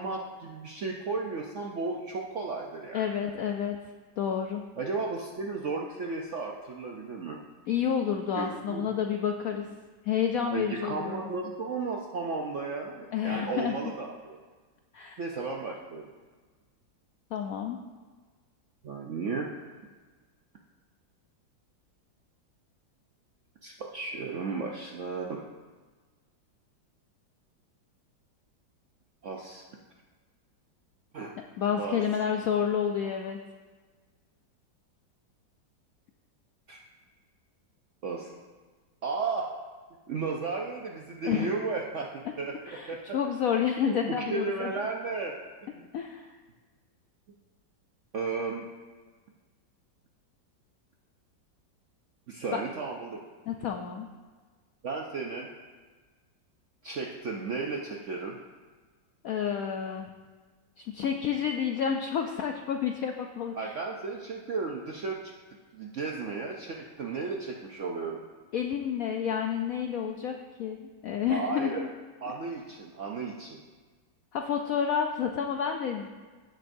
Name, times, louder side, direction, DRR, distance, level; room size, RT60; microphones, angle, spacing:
voice 1, 0.0-3.1 4.8-7.4 8.3-8.9 10.5-14.4 15.2-16.1 18.8-19.5 23.6-25.4 29.2-29.6 31.1-31.3 31.8-32.0 36.7-36.8 38.0-38.3 39.0-39.5 40.1-43.2 43.9-45.3 45.6-45.9 48.1-48.7 52.3-53.2 54.8-55.5 56.8-58.4 63.6-65.3 65.7-68.2 71.3-71.8 72.2-73.6, right 4 dB, 65° right, 0 dB, 0.7 m, -34 dB
voice 2, 2.9-3.8 4.2-4.6 7.7-9.7 10.1-11.2 13.1-13.7 14.9-15.2 17.3-17.8 31.6-33.4 41.2-41.5 42.7-44.7 45.9-46.3 52.5-52.6 53.5-54.1 59.2-60.1 60.8-63.7 68.5-71.9 74.3-76.1, left 8 dB, 75° left, 4 dB, 0.8 m, -29 dB
16.0 x 6.5 x 2.6 m, 1.4 s
omnidirectional pair, 2.1 m